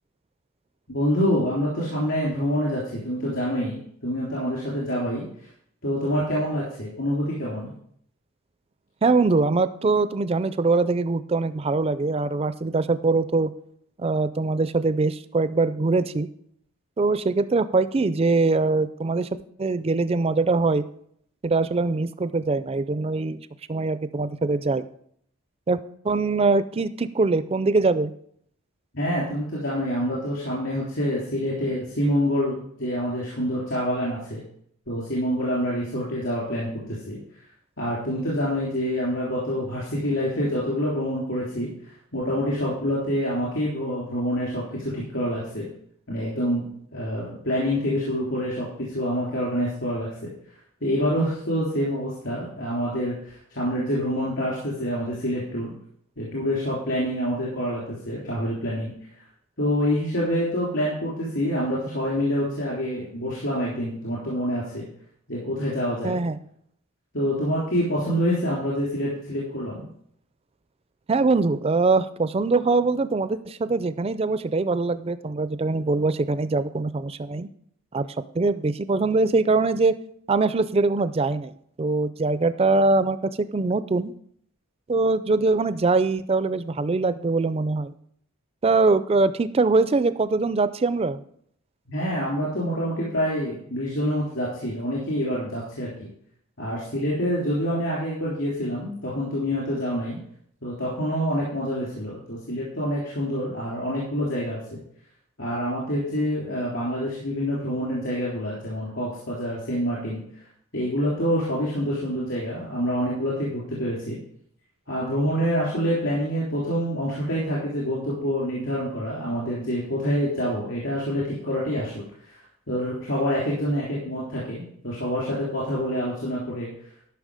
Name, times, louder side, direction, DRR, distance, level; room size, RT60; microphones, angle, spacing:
voice 1, 0.9-5.3 5.8-7.7 28.9-34.4 34.9-37.2 37.8-41.7 42.1-45.7 46.1-50.3 50.8-55.7 56.2-58.9 59.6-64.8 65.3-66.2 67.1-69.9 91.9-96.1 96.6-100.2 100.6-104.6 105.4-110.2 110.7-114.2 114.9-126.7, equal, 60° left, -5 dB, 3.6 m, -26 dB
voice 2, 9.0-13.5 14.0-16.3 17.0-20.8 21.4-23.4 23.7-24.9 25.7-25.8 26.0-28.1 66.0-66.4 71.1-77.5 77.9-78.1 78.3-79.9 80.3-84.1 84.9-87.9 88.6-91.2, right 3 dB, 25° right, 14 dB, 0.4 m, -22 dB
12.5 x 5.9 x 4.9 m, 0.66 s
head